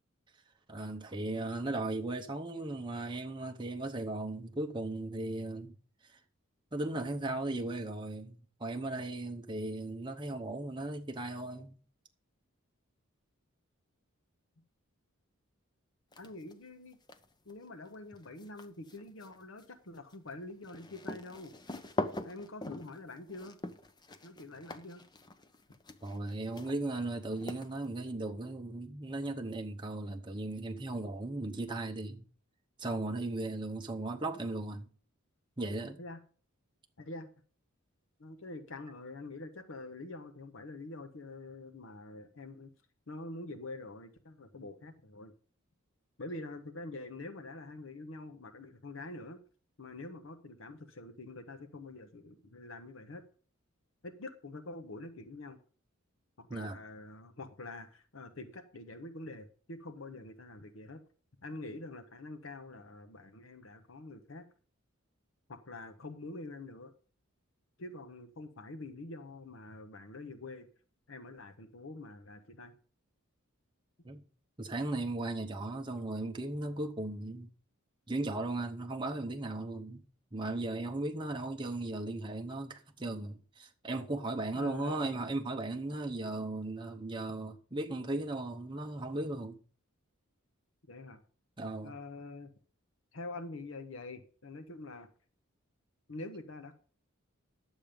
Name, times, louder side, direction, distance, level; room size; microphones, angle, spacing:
voice 1, 0.7-5.7 6.1-6.2 6.7-11.8 26.0-32.2 32.8-34.9 35.6-36.0 56.5-56.8 74.0-74.2 74.6-77.5 78.1-80.0 80.3-89.6 91.6-91.9, right 2 dB, 20° right, 0.8 m, -37 dB
sound 1, 16.1-16.6 16.9-28.1, left 1 dB, 20° left, 0.6 m, -43 dB
voice 2, 16.2-17.0 17.5-21.5 22.2-23.6 24.2-25.0 36.0-36.2 37.0-37.3 38.2-42.7 43.1-45.3 46.2-49.4 49.8-53.2 54.0-55.6 56.4-61.0 61.4-64.5 65.5-66.9 67.8-70.7 71.1-72.7 84.5-85.1 90.9-91.2 91.8-92.5 93.1-95.1 96.1-96.7, left 2 dB, 65° left, 0.9 m, -46 dB
10.5 x 7.2 x 5.1 m
head